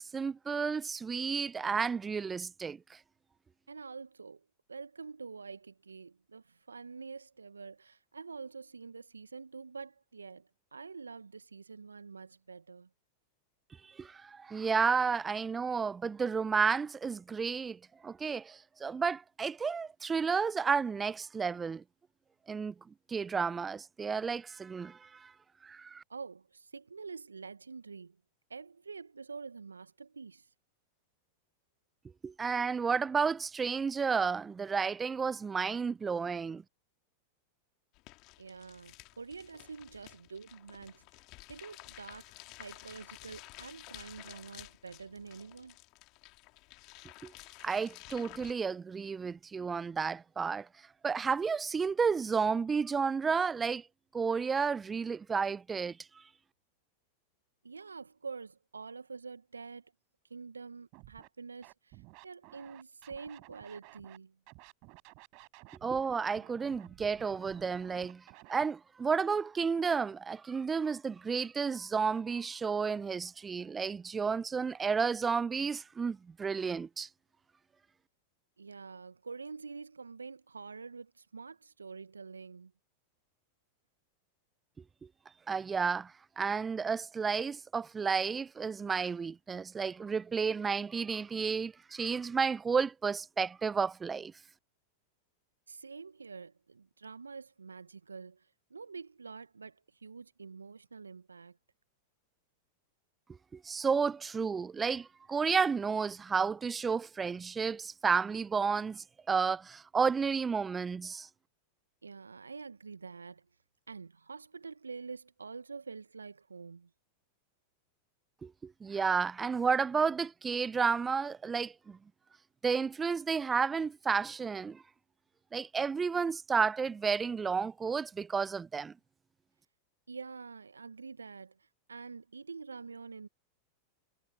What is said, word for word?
Simple, sweet, and realistic. And also, welcome to Waikiki, the funniest ever. I've also seen the season two, but yet I love the season one much better. Yeah, I know, but the romance is great. Okay, so but I think thrillers are next level in K dramas. They are like signal. Oh, Signal is legendary. Every episode is a masterpiece. And what about Stranger? The writing was mind blowing. Yeah, Korea doesn't just do romance, they do dark, psychological, and crime dramas better than anyone. I totally agree with you on that part. But have you seen the zombie genre? Like Korea really revived it. Yeah, of course, all of us are dead, kingdom, happiness, they're insane quality. Oh, I couldn't get over them. Like, and what about Kingdom? Uh, Kingdom is the greatest zombie show in history. Like Johnson era zombies, mm, brilliant. Yeah, Korean series combine horror with smart storytelling. Uh, yeah, and a slice of life is my weakness. Like replay nineteen eighty-eight changed my whole perspective of life. Same here. The drama is magical. No big plot, but huge emotional impact. So true. Like Korea knows how to show friendships, family bonds, uh, ordinary moments. Yeah, I agree that. And hospital playlist also felt like home. Yeah, and what about the K drama? Like the influence they have in fashion. Like everyone started wearing long coats because of them. Yeah, I agree that. And eating ramyeon in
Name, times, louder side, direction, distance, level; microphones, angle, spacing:
voice 1, 0.1-3.0 13.8-21.8 22.5-22.7 23.1-25.3 25.6-26.0 32.2-36.6 47.2-47.3 47.6-50.7 51.0-53.9 54.1-56.2 65.8-68.2 68.5-77.1 85.5-94.3 103.5-111.3 118.4-122.0 122.6-124.8 125.5-128.9, right 5 dB, 20° right, 0.8 m, -32 dB
voice 2, 3.7-12.9 26.1-28.2 28.5-30.4 38.4-41.0 41.5-45.8 57.6-59.9 60.3-62.0 62.2-64.4 78.6-82.7 95.7-98.4 98.7-101.6 112.0-113.4 113.9-116.9 130.1-133.3, right 5 dB, 85° right, 1.4 m, -46 dB
sound 1, 37.9-48.5, left 23 dB, 45° left, 2.8 m, -53 dB
Scratching (performance technique), 60.9-61.3 61.6-64.2 64.5-68.6, right 32 dB, 50° right, 7.5 m, -54 dB
figure-of-eight pair, 90°, 0 cm